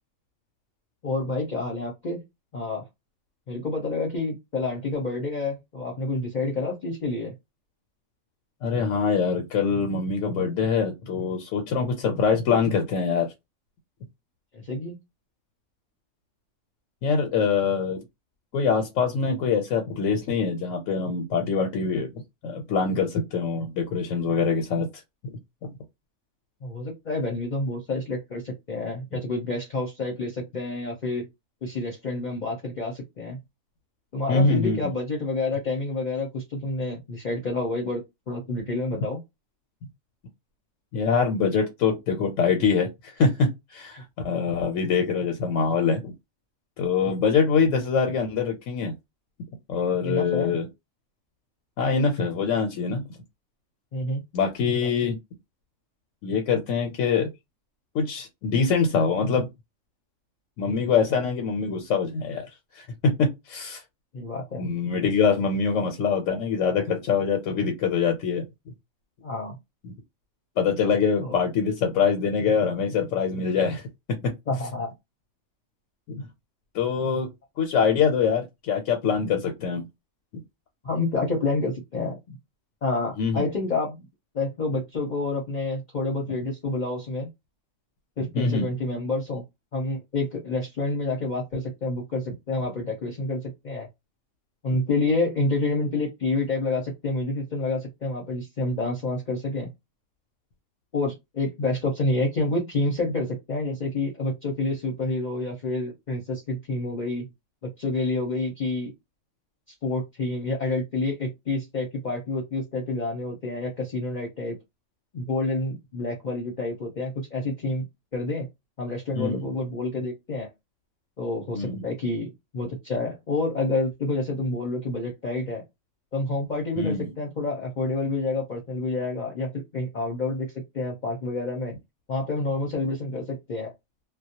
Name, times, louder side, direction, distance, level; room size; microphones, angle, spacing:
voice 1, 1.0-2.2 2.5-2.8 3.5-7.3 14.5-15.0 26.6-31.3 31.6-33.4 34.1-39.2 44.3-44.4 50.0-50.5 53.9-54.2 64.1-64.7 69.2-69.6 71.2-71.4 74.5-74.9 80.8-82.4 82.8-84.1 84.3-87.3 88.2-89.4 89.7-93.9 94.6-99.7 100.9-107.3 107.6-108.9 109.8-114.6 115.1-117.8 118.1-118.5 118.8-120.5 121.2-125.6 126.1-131.7 132.1-133.7, left 2 dB, 45° left, 0.6 m, -28 dB
voice 2, 8.6-13.3 17.0-18.0 18.5-22.1 22.4-24.9 25.2-25.3 25.6-25.7 34.3-34.9 40.9-46.1 46.8-48.9 49.7-50.7 51.8-53.2 54.3-55.2 56.2-57.3 57.9-59.5 60.6-62.5 62.7-63.8 64.6-68.4 69.8-69.9 70.6-73.8 74.2-74.3 76.1-76.3 76.7-77.3 77.6-79.8 83.2-83.5 88.3-88.7 119.1-119.5 121.5-121.8 126.8-127.1, left 5 dB, 85° left, 1.0 m, -24 dB
2.3 x 2.0 x 2.7 m
omnidirectional pair, 1.3 m